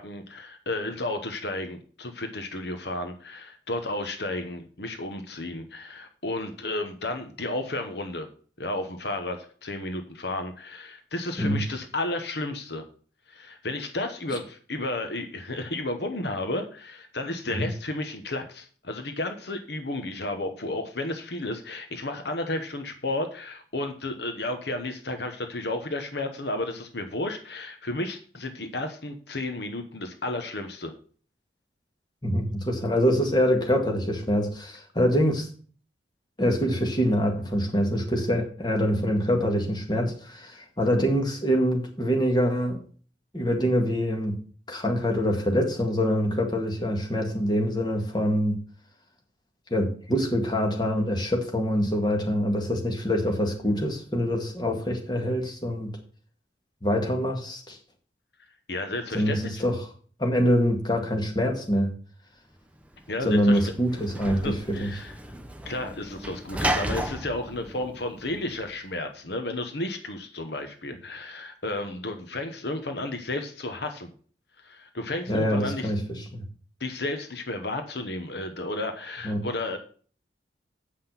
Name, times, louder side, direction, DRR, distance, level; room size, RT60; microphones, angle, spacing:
voice 1, 0.0-8.3 8.6-12.8 13.3-30.9 58.7-59.6 63.1-63.6 64.3-65.3 65.6-74.1 74.6-75.9 76.8-79.8, left 2 dB, 65° left, 6 dB, 1.0 m, -32 dB
voice 2, 32.2-35.5 36.4-42.8 43.3-44.3 44.7-48.6 49.7-55.9 56.8-57.8 59.1-59.8 60.2-61.9 63.3-64.9 75.3-76.0 76.3-76.4 79.2-79.5, equal, 25° left, 2 dB, 1.9 m, -25 dB
Sliding door / Slam, 62.9-68.7, right 1 dB, 5° right, 0.7 m, -34 dB
8.6 x 5.8 x 5.7 m, 0.43 s
head